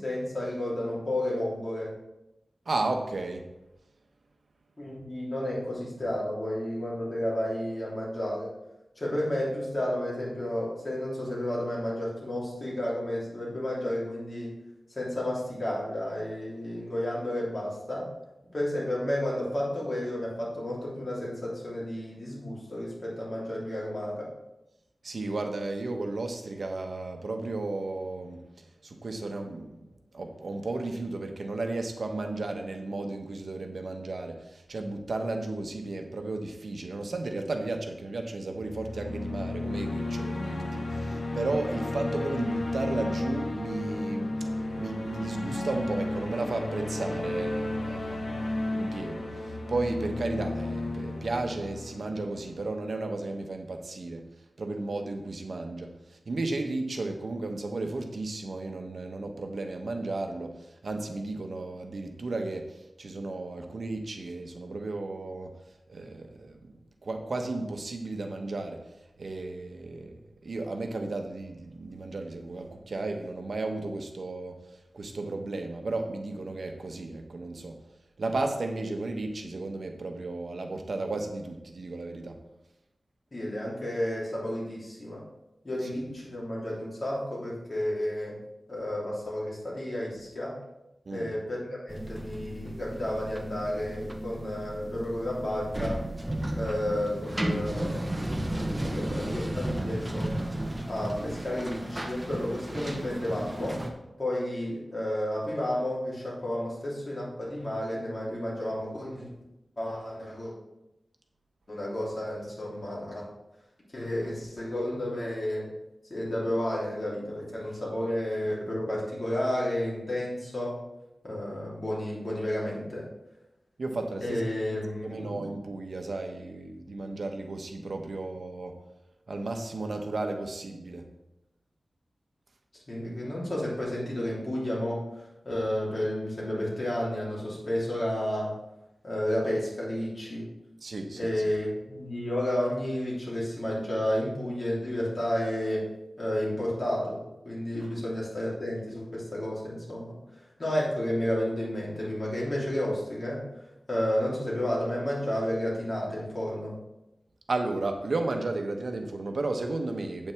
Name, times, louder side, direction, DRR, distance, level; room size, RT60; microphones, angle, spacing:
voice 1, 0.0-2.0 4.8-8.5 9.0-14.6 15.0-18.1 18.5-24.3 83.3-85.2 85.6-88.4 88.7-90.5 91.1-96.0 96.5-98.5 98.8-100.4 100.9-103.8 104.2-109.3 109.8-110.5 111.7-113.3 113.9-115.7 116.1-120.8 121.2-123.1 124.2-125.3 132.9-135.0 135.4-138.5 139.0-140.5 141.2-145.9 146.2-147.2 147.5-150.1 150.6-153.4 153.9-156.8, left 1 dB, 35° left, -6 dB, 3.4 m, -31 dB
voice 2, 2.7-3.5 25.0-28.4 28.8-29.8 30.1-54.2 54.6-65.5 65.9-66.7 67.0-68.8 69.2-77.8 78.2-82.4 85.8-85.9 91.1-91.3 123.8-124.5 125.0-128.8 129.3-131.1 140.8-141.4 147.8-147.9 157.5-160.3, right 2 dB, 70° right, 4 dB, 1.0 m, -34 dB
sound 1, 38.6-52.8, left 2 dB, 70° left, 1.4 m, -33 dB
sound 2, 91.9-103.9, right 1 dB, 15° right, 1.0 m, -34 dB
8.8 x 8.3 x 3.5 m, 0.92 s
wide cardioid pair, 105°, 0 cm